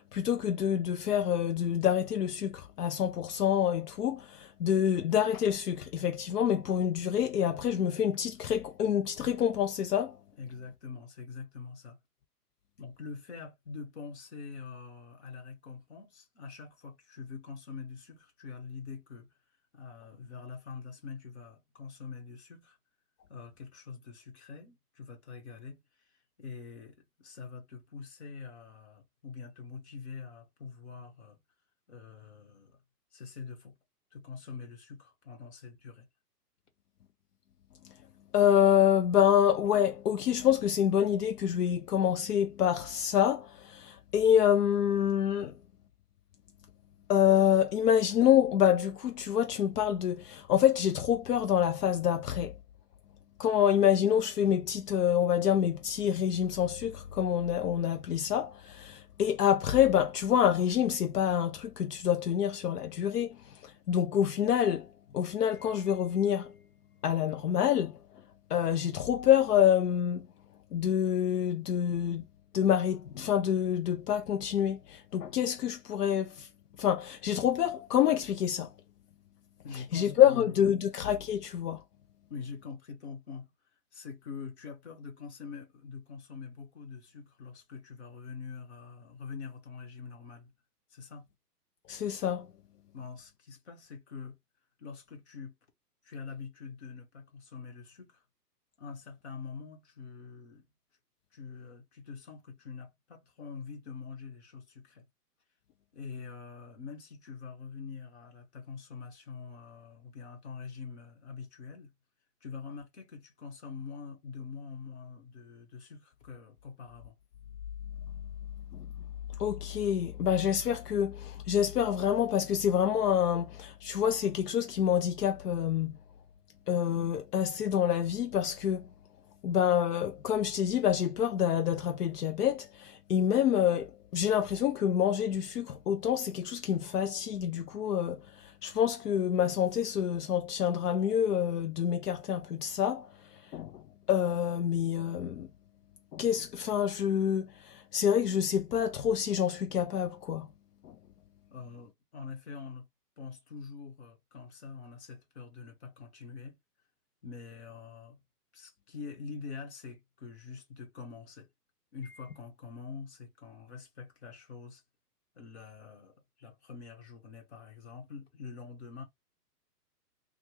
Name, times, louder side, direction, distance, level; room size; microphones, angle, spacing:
voice 1, 0.0-10.2 38.3-45.5 47.1-52.6 53.4-64.9 65.1-66.5 67.0-68.0 68.5-70.3 70.7-72.2 72.5-76.5 76.8-78.7 79.7-81.8 91.9-92.5 118.7-118.9 119.4-126.0 126.7-128.8 129.4-143.8 144.1-145.5 146.1-150.5 150.8-150.9, left 9 dB, 75° left, 0.6 m, -27 dB
voice 2, 10.4-12.0 12.8-19.3 19.7-22.8 23.3-31.4 31.9-32.8 33.1-33.8 34.1-36.1 79.6-80.9 82.3-83.5 83.9-90.5 90.9-91.3 92.9-94.4 94.8-95.5 96.0-98.2 98.8-100.7 101.3-105.0 105.9-111.9 112.4-117.1 151.5-152.9 153.2-156.6 157.2-158.2 158.5-161.5 161.9-164.8 165.3-169.0, left 5 dB, 45° left, 1.2 m, -45 dB
3.3 x 2.3 x 2.9 m
hypercardioid pair, 170°, 48 cm